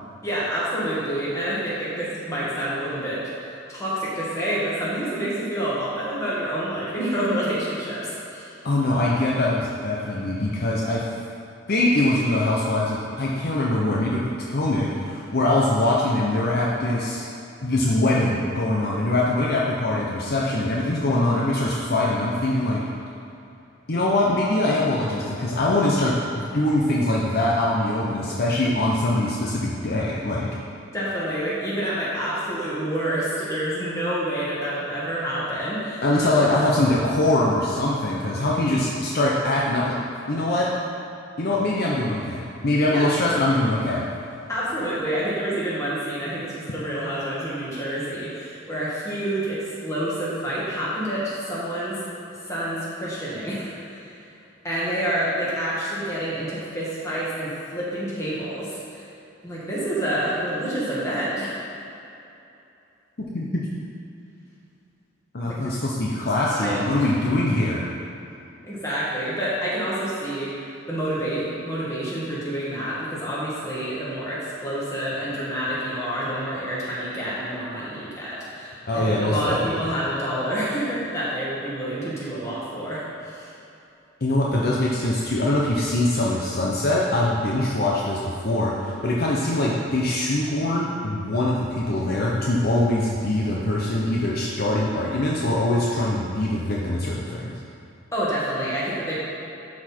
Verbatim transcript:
Yeah, absolutely, and I think that this might sound a little bit toxic to say, but sometimes it makes you feel a lot better about your own life and your own relationships. Oh, no, I get that most definitely because I think it was from The Housewives of I can't remember where, maybe Potomac, where I was watching them, they were at this this wedding going on, and they're at the wedding after party, the reception, and everything's going on, everybody starts fighting, I'm thinking like, "You know what? Maybe I am well adjusted," 'cause I wanna start doing things like that out in the open, especially on somebody's specific day, like Definitely, like, even at my absolute worst, there's no way that that would ever happen. At least I like I have some decorum or something, 'cause how can you just start acting up like, "You know what? You know what? Maybe I'm doing okay. Maybe I'm a little Yeah. stressed, but I'm doing okay." Absolutely, I think there was even one scene, I think this was The Real Housewives of New Jersey, where a huge explosive fight happened at someone's son's christening, and they are, like, actually getting into fistfights and flipping tables. I'm like, "This is a religious event." Uh, Like, we're this supposed to be classy, like, what are we doing here? Exactly, but I can also see the motiva motivation for doing that because obviously the more explosive and dramatic you are, the more airtime you get and the more money you get. I Oh, yeah, think a most lot of people definitely. have a dollar that they would be willing to do a lot for. You know what? That does make sense too. I don't know if you've seen Selling Sunset. I've binge watched this before, but it kinda seemed like they shoehorned one of the people there to always be the person either starting arguments or always trying to be the victim in certain things. Oh, definitely, I think that they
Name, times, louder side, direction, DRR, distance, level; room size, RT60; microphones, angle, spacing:
voice 1, 0.2-8.5 30.9-36.5 42.9-43.1 44.5-52.0 52.5-54.1 54.6-59.0 59.4-61.6 65.4-65.7 66.2-67.1 68.6-70.5 70.9-83.5 98.1-99.1, right 1 dB, 15° left, -8 dB, 2.0 m, -28 dB
voice 2, 8.6-11.1 11.7-14.2 14.5-17.2 17.6-22.8 23.9-30.5 36.0-39.9 40.3-40.7 41.4-44.0 63.2-63.7 65.3-67.8 78.9-79.6 84.2-97.6, left 1 dB, 50° left, -4 dB, 0.7 m, -23 dB
11.5 x 4.3 x 4.4 m, 2.7 s
head